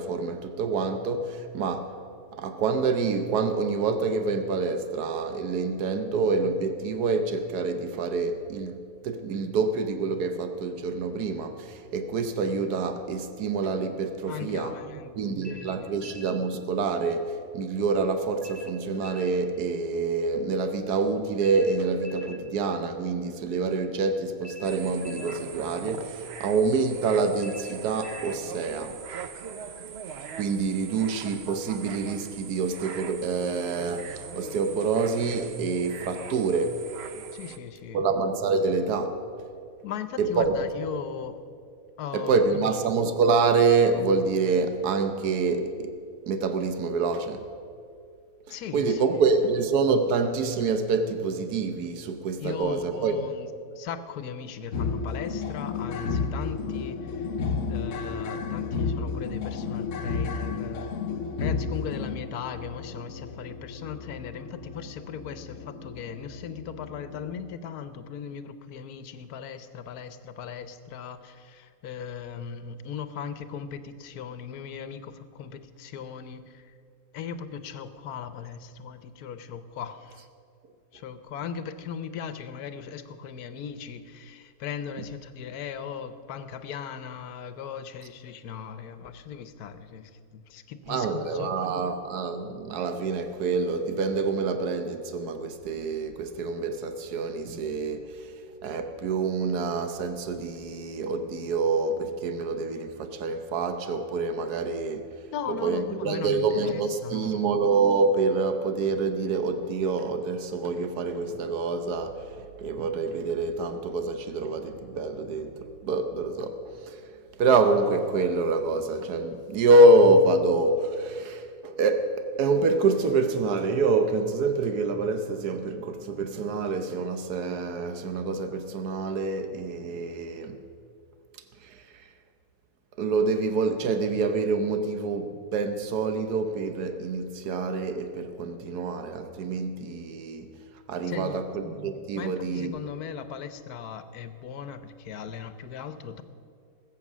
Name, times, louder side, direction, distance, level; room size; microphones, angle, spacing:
voice 1, 0.0-1.9 2.3-14.7 15.2-29.0 30.4-36.9 37.9-39.2 40.2-40.5 42.1-45.9 46.3-47.5 48.5-53.3 90.9-98.3 98.6-105.1 105.5-117.0 117.4-130.6 131.6-131.8 133.0-140.5 140.9-142.7, right 3 dB, 85° right, 1.4 m, -26 dB
voice 2, 14.3-16.1 37.3-38.1 39.8-41.4 42.0-42.4 42.7-42.9 48.5-49.2 52.4-53.5 53.8-57.3 57.7-60.9 61.4-76.7 77.1-80.3 80.9-91.5 105.3-107.5 141.0-141.4 142.2-146.2, left 7 dB, 80° left, 1.3 m, -38 dB
sound 1, 15.4-16.4 18.4-19.4 21.4-22.4 24.4-25.4 27.4-28.4, left 2 dB, 25° right, 1.3 m, -46 dB
sound 2, 24.6-37.6, right 7 dB, 55° right, 0.8 m, -41 dB
sound 3, 54.7-67.4, left 5 dB, 55° left, 1.1 m, -32 dB
20.0 x 8.2 x 6.2 m
omnidirectional pair, 1.6 m